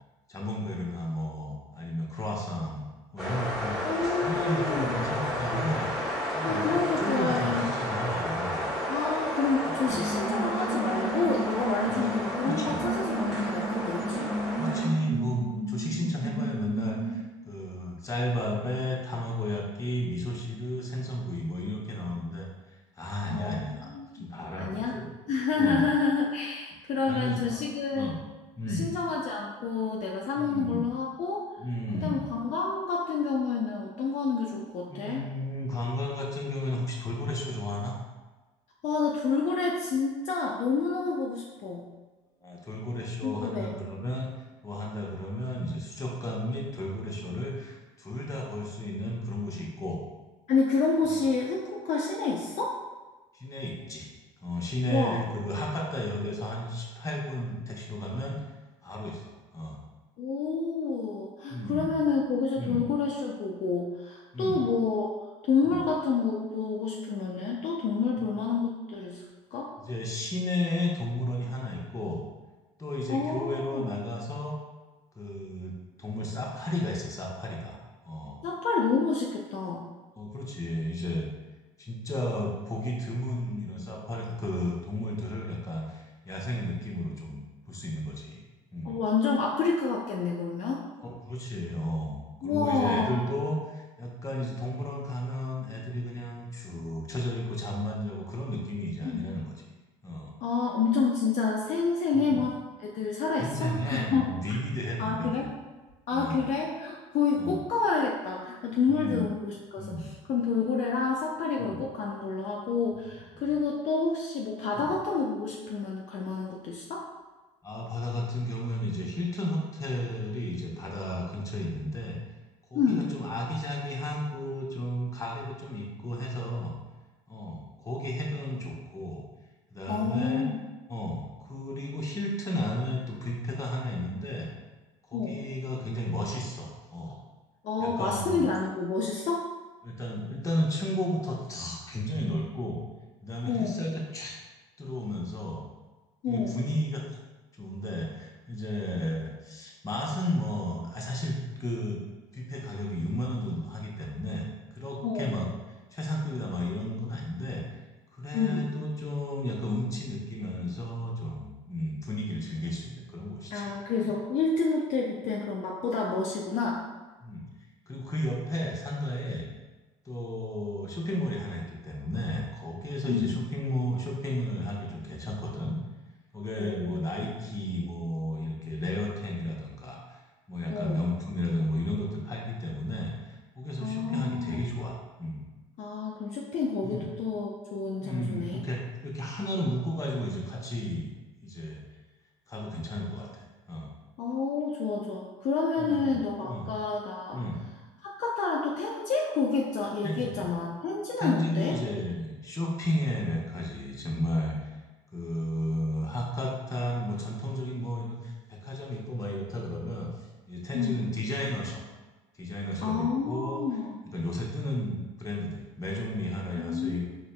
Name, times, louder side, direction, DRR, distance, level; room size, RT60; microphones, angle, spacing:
voice 1, 0.3-2.8 3.1-3.9 4.2-5.9 6.3-8.7 9.7-10.1 11.9-12.8 14.6-22.5 23.0-25.1 25.6-25.9 27.0-27.6 27.9-28.2 28.6-28.9 30.4-30.9 31.6-32.3 34.9-38.0 42.4-44.3 44.6-50.0 51.0-51.2 53.3-54.1 54.4-58.4 58.8-59.8 61.5-62.0 62.6-62.8 64.3-64.6 65.6-65.8 68.2-68.3 69.8-72.2 72.8-74.6 75.2-77.8 78.0-78.4 80.2-81.3 81.8-87.4 87.7-88.4 88.7-89.0 91.0-99.5 100.0-100.3 102.1-102.5 103.4-105.5 106.1-106.4 107.4-107.6 108.9-109.3 109.8-110.1 111.6-111.8 113.0-113.1 113.4-113.5 114.8-114.9 117.6-122.2 122.7-126.7 127.3-129.2 129.7-130.5 130.9-134.5 135.1-137.2 137.8-138.5 139.8-142.8 143.2-144.4 144.8-145.6 146.3-147.1 147.6-152.0 152.3-154.4 154.7-157.6 158.1-163.7 164.0-164.1 167.2-167.4 167.9-169.5 170.0-175.7 176.3-180.2 180.5-185.4 186.8-187.1 188.0-191.1 191.4-191.8 192.5-193.9 195.8-196.7 197.3-197.6 200.0-200.5 201.2-204.7 205.1-210.1 210.5-211.8 212.4-213.6 214.1-217.1, left 1 dB, 20° left, -2 dB, 0.9 m, -33 dB
sound 1, 3.2-14.9, left 1 dB, ahead, 1.4 m, -32 dB
voice 2, 3.8-5.0 5.5-5.6 6.4-7.7 8.9-14.3 15.5-16.1 23.3-24.3 24.6-25.0 25.3-28.2 28.7-31.5 32.0-35.2 38.8-41.9 43.2-43.7 50.5-52.7 54.8-55.2 60.2-65.1 65.5-69.2 69.5-69.7 73.1-73.9 78.4-79.9 88.8-90.9 92.4-93.2 99.0-99.3 100.4-104.3 105.0-105.5 106.1-117.1 122.7-123.1 129.9-130.6 135.1-135.4 137.6-139.4 143.5-143.8 146.2-146.6 155.0-155.4 158.3-158.7 163.5-166.8 173.1-173.4 176.6-177.4 180.7-181.1 183.8-184.6 185.8-188.6 194.2-197.4 198.0-201.8 210.7-211.0 212.8-214.0 216.6-217.1, left 5 dB, 50° left, -1 dB, 0.5 m, -29 dB
sound 2, 9.9-17.2, right 3 dB, 30° right, 0.5 m, -33 dB
4.0 x 2.9 x 2.2 m, 1.2 s
hypercardioid pair, 70°, 16 cm